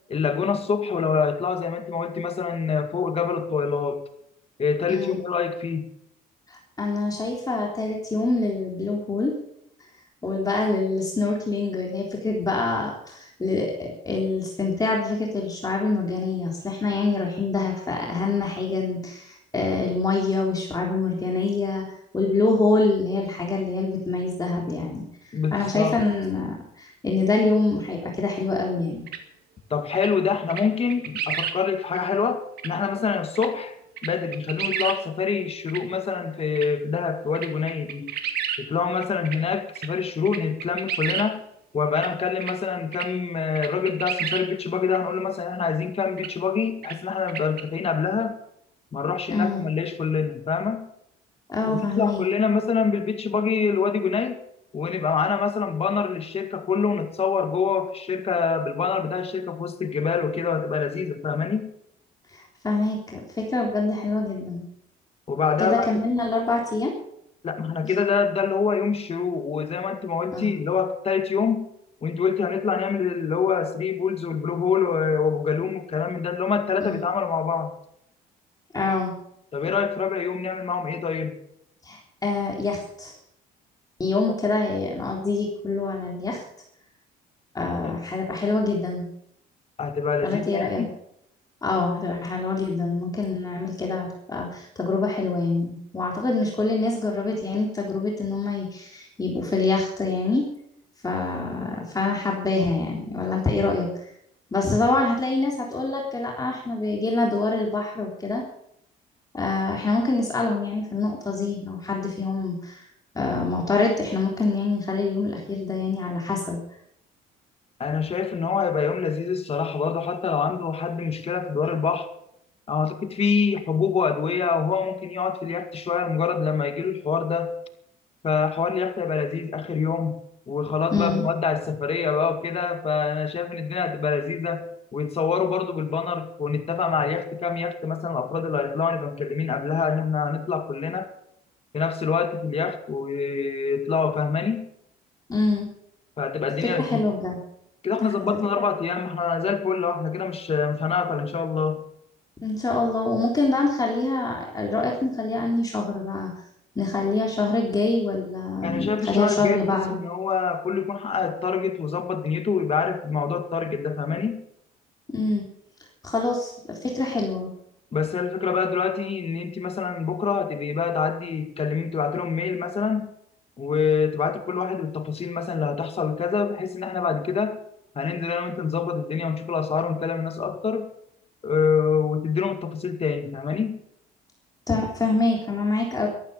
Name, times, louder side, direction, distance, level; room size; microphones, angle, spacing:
voice 1, 0.1-4.0 4.6-5.9 25.3-26.0 29.7-33.8 34.0-38.1 38.6-41.4 41.7-48.4 48.9-50.9 51.7-54.4 54.7-61.7 65.3-65.9 67.4-71.7 72.0-77.7 79.5-81.4 87.8-88.0 89.8-91.0 117.8-122.1 122.7-127.5 128.2-134.7 134.9-141.1 141.7-144.7 146.2-147.0 147.8-151.9 158.6-164.5 167.9-173.1 173.6-177.6 178.0-180.9 181.4-183.8, left 6 dB, 35° left, 2.1 m, -25 dB
voice 2, 4.9-5.2 6.5-9.3 10.2-21.8 22.1-25.0 25.3-29.1 49.3-49.6 51.5-52.2 62.3-64.6 65.6-66.9 70.3-70.5 76.8-77.0 78.7-79.1 81.8-83.1 84.0-86.4 87.5-89.1 90.2-90.8 91.6-100.5 101.0-104.1 104.5-108.5 109.3-112.8 113.2-116.6 130.9-131.3 145.3-145.7 146.6-147.4 148.2-148.4 152.4-156.3 156.8-160.0 165.1-165.4 166.0-167.5 184.7-186.1, left 3 dB, 20° left, 3.7 m, -25 dB
sound 1, 29.1-29.2 29.9-30.1 30.5-30.6 30.9-31.6 31.9-32.0 32.6-32.7 33.4-33.5 34.0-35.0 35.3-35.4 35.7-35.8 36.5-36.7 37.3-38.6 39.0-39.4 39.8-39.9 40.3-41.3 42.0-42.1 42.4-42.5 42.9-43.1 43.5-44.4 44.9-45.0 46.2-46.3 46.8-47.0 47.3-47.6, right 9 dB, 70° right, 2.2 m, -30 dB
14.0 x 13.5 x 6.8 m
cardioid pair, 110°, 17 cm